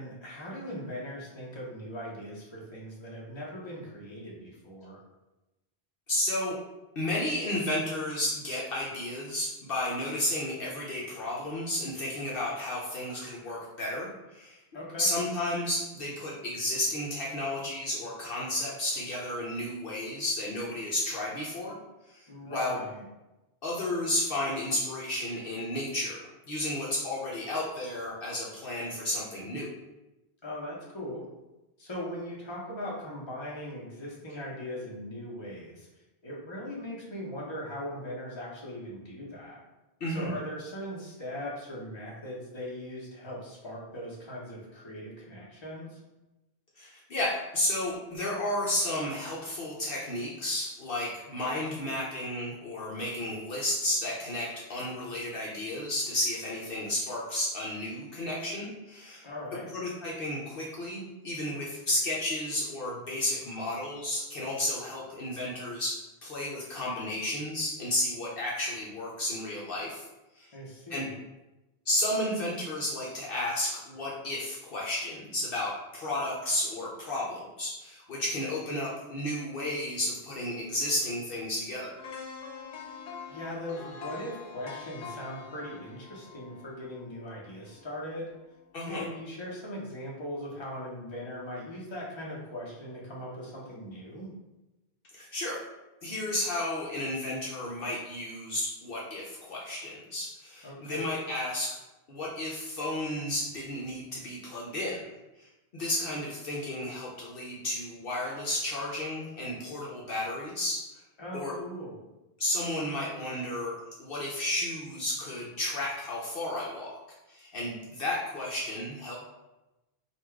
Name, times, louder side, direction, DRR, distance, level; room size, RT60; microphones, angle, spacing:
voice 1, 0.0-5.0 14.7-15.1 22.3-23.0 30.4-31.2 31.8-35.9 36.2-39.6 40.1-46.0 59.2-59.7 70.5-71.2 83.3-88.3 88.8-94.3 100.6-101.0 111.2-111.9, equal, 25° left, -4 dB, 1.0 m, -39 dB
voice 2, 6.1-6.6 7.0-14.6 15.0-21.7 22.1-22.8 23.6-29.7 40.0-40.3 46.8-59.2 59.7-70.0 70.3-70.5 70.9-71.1 71.9-82.0 88.7-89.0 95.1-95.6 96.0-101.7 102.1-105.0 105.4-111.0 111.3-111.5 112.4-113.7 114.0-117.0 117.3-119.2, left 1 dB, 60° left, -4 dB, 0.9 m, -32 dB
sound 1, 82.0-88.0 88.4-88.5, left 5 dB, 90° left, 0.9 m, -45 dB
4.1 x 2.4 x 4.5 m, 1.0 s
omnidirectional pair, 1.1 m